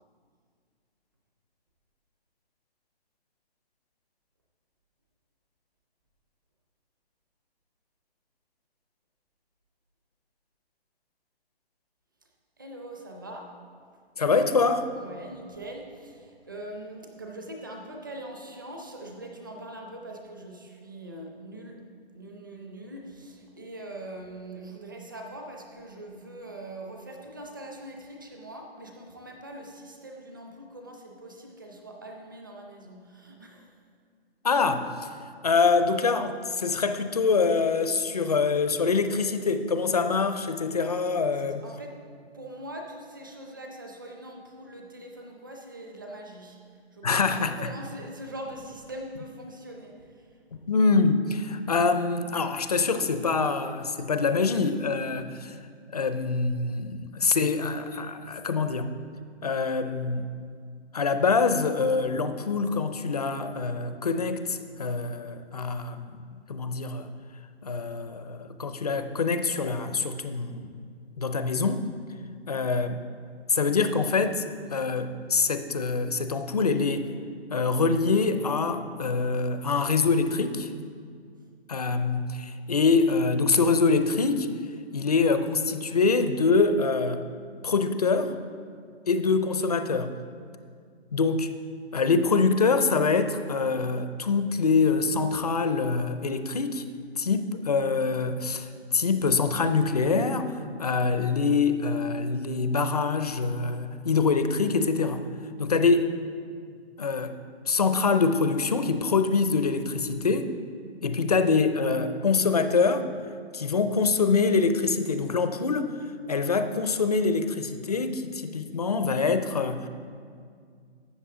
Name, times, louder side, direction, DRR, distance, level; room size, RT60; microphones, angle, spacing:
voice 1, 12.6-13.5 15.0-21.8 22.1-33.7 41.4-41.9 42.3-46.6 46.9-50.6, right 1 dB, 20° right, 1 dB, 0.6 m, -42 dB
voice 2, 14.2-14.9 34.4-35.1 35.4-41.6 47.0-47.6 50.7-55.6 55.9-58.9 59.4-60.3 60.9-66.2 66.5-67.1 67.6-70.7 71.2-71.9 72.5-73.0 73.5-77.1 77.5-80.7 81.7-84.5 84.9-87.2 87.6-88.4 89.1-90.1 91.1-91.5 91.9-96.9 97.2-105.2 105.6-106.1 107.0-107.4 107.7-110.5 111.0-113.1 113.5-115.9 116.3-119.9, left 4 dB, 40° left, 9 dB, 0.4 m, -25 dB
12.5 x 8.2 x 3.7 m, 2.1 s
hypercardioid pair, 170°, 32 cm